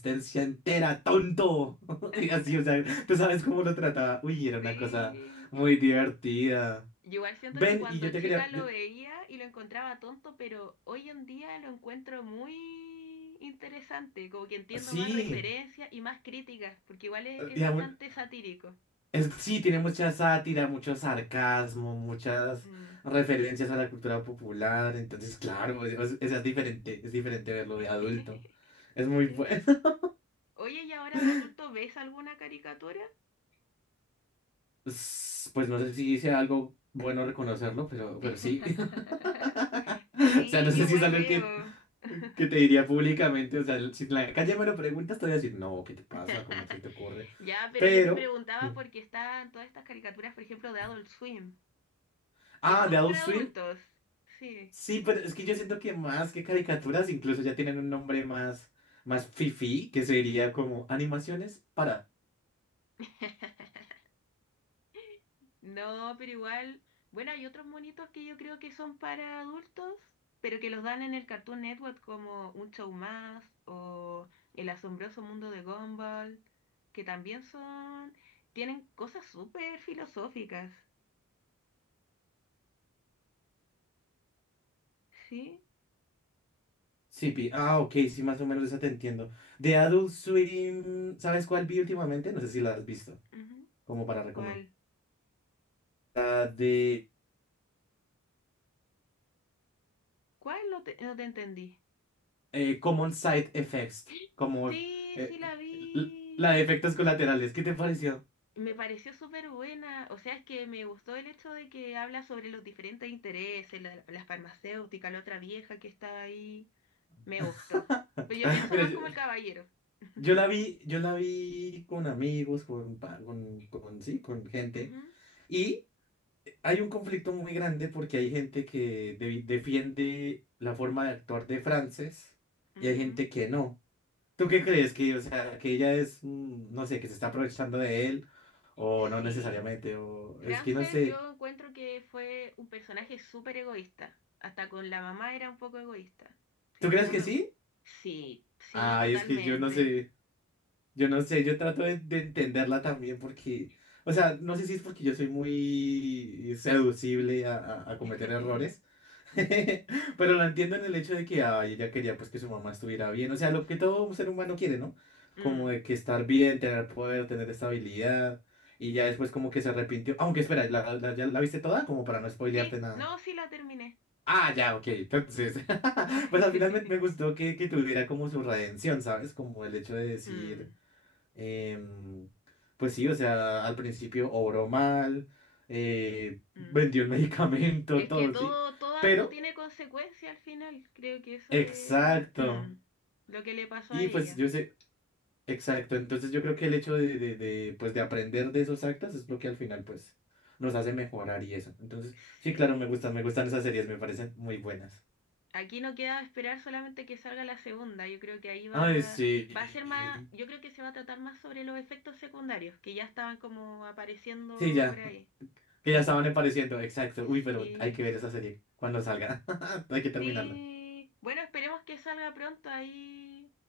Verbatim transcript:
existencia entera, tonto. Y así, o sea, tú sabes cómo lo trataba. Uy, era una cosa Sí. muy divertida. Yo igual siento que Ven, y cuando yo te chica quería... lo yo- veía y lo encontraba tonto, pero hoy en día lo encuentro muy interesante, como que entiendo más Sí, referencias y más críticas, porque igual es, es digamos, bastante satírico. es, sí, tiene mucha sátira, mucho sarcasmo, muchas Mm. referencias a la cultura popular. Entonces, claro, es, es- es diferente, es diferente verlo de adulto. Es muy Sí. bueno. Oye, ¿y ahora de adulto ves alguna caricatura? S- Pues no sé si sea algo bueno reconocerlo, pero, pero sí. O sea, no Sí, yo sé si es igual algo que, veo. que te diría públicamente. O sea, si en la calle me lo preguntas, te voy a decir, no, ¿qué te pasa? ¿Cómo se te ocurre? Ya, pero yo te Pero, preguntaba porque están todas estas caricaturas, por ejemplo, de Adult Swim, que ah, de son Adult para Swim, adultos. Sí. sí, pero es que yo siento que más que caricaturas, incluso ya tienen un nombre más, más fifi, que sería como animaciones para. No, pero igual, bueno, hay otros monitos que yo creo que son para adultos, pero que los dan en el Cartoon Network como Un Show Más o El asombroso mundo de Gumball, que también son, tienen cosas súper filosóficas, ¿sí? Sí, pi- ah, ok, sí, más o menos esa te entiendo. De Adult Swim, ¿sabes cuál vi últimamente? No sé si la has visto, Ujú. como para recomendar. ¿Cuál? La de ¿Cuál? No te, no te entendí. eh, Common Side Effects, como Sí, sí eh, la l- la de vi. efectos colaterales. ¿Qué te pareció? Me pareció súper buena, o sea, es que me gustó el hecho de que habla sobre los diferentes intereses, la, la farmacéutica, la otra vieja que está ahí, me gustó. Pero yo pienso Mira, más yo, como el caballero. yo la vi, yo la vi con amigos, con, pa- con, con, sí, con gente, Ujú. y hay un conflicto muy grande porque hay gente que de- defiende la forma de actuar de Frances y hay Ujú. gente que no. ¿Tú qué crees? Que, o sea, que ella es, mm, no sé, que se está aprovechando de él o no Sí, necesariamente, o es que no Frances sé. yo encuentro que fue un personaje súper egoísta, hasta con la mamá era un poco egoísta. ¿Tú crees No que me... sí? Sí, sí, Ay, es que yo no totalmente. sé, yo no sé, yo trato de, de entenderla también porque, o sea, no sé si es porque yo soy muy seducible a, a- a cometer errores, pero lo entiendo en el hecho de que ay, ella quería pues que su mamá estuviera bien, o sea, lo que todo ser humano quiere, ¿no? Como Mm. de que estar bien, tener poder, tener estabilidad, y ya después como que se arrepintió, aunque espera, ¿la, la, ya la viste toda? Como para no spoilearte Sí, nada. no, sí la terminé. Ah, ya, ok. Entonces, pues al final me, me gustó que, que tuviera como su redención, ¿sabes? Como el hecho de decir, Mm. em, pues sí, o sea, al principio obró mal, eh, Mm. vendió el medicamento, Es que todo, sí. todo, todo acto Pero, tiene consecuencia al final. Creo que eso es exacto. mm, lo que le pasó a Y pues ella. yo sé, exacto. Entonces yo creo que el hecho de, de, de, pues de aprender de esos actos es lo que al final, pues, nos hace mejorar y eso. Entonces, sí, claro, me Sí. gustan, me gustan esas series, me parecen muy buenas. Aquí no queda esperar solamente que salga la segunda. Yo creo que ahí Ay, va, va a ser más, sí. yo creo que se va a tratar más sobre los efectos secundarios, que ya estaban como Sí, apareciendo por ya. ahí. Que ya estaban apareciendo, exacto. Uy, pero hay que Sí. ver esa serie cuando salga. Hay que terminarla. Sí. Bueno, esperemos que salga pronto ahí.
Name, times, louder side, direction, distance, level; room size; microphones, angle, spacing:
voice 1, 0.0-6.8 7.5-8.4 14.9-15.4 17.4-17.8 19.1-22.6 22.8-28.4 29.0-30.0 31.1-31.5 34.9-36.7 36.9-38.9 39.2-41.7 42.1-46.6 47.0-47.2 47.8-48.2 48.6-48.7 52.6-53.5 54.8-58.6 59.1-61.5 61.8-62.0 87.2-93.2 93.9-94.5 96.1-97.0 102.5-104.0 104.4-104.7 105.2-105.3 105.9-106.0 106.4-108.2 117.4-117.5 117.9-118.0 118.4-119.1 120.2-124.9 125.5-125.8 126.6-130.4 130.6-132.1 132.8-133.7 134.4-138.2 138.8-141.1 146.8-147.5 148.7-150.0 151.0-153.7 154.1-158.7 159.1-164.9 165.4-168.4 168.8-173.0 174.3-180.6 181.4-182.3 182.8-185.2 185.7-186.4 186.7-188.5 189.0-189.3 191.5-192.6 193.9-194.6 195.5-200.0 200.6-202.1 202.4-204.9 208.7-209.4 214.6-214.9 215.8-218.5 218.8-220.5, left 2 dB, 25° left, 0.6 m, -30 dB
voice 2, 2.1-2.6 4.6-5.5 7.1-18.7 22.6-23.0 27.8-28.4 29.3-29.6 30.6-33.1 38.2-40.0 40.4-41.7 42.0-42.5 46.1-51.5 52.7-53.8 54.3-54.7 63.0-63.9 64.9-65.2 65.6-66.8 67.1-70.1 70.4-76.4 76.9-80.8 85.1-85.6 93.3-93.7 94.4-94.7 100.4-101.7 104.1-104.3 104.7-106.6 108.6-116.7 117.3-117.8 118.3-119.7 120.0-120.3 124.7-125.1 132.8-133.2 139.0-139.6 140.4-144.1 144.4-146.3 146.8-147.3 147.9-149.9 158.0-158.7 159.3-159.4 165.4-165.7 172.5-173.9 176.1-176.8 180.3-180.7 186.6-186.8 188.0-192.8 193.3-194.4 202.1-203.1 205.5-209.2 209.5-215.2 215.9-216.2 217.3-218.0 220.2-223.5, left 7 dB, 80° left, 0.4 m, -40 dB
2.9 x 2.3 x 2.2 m
head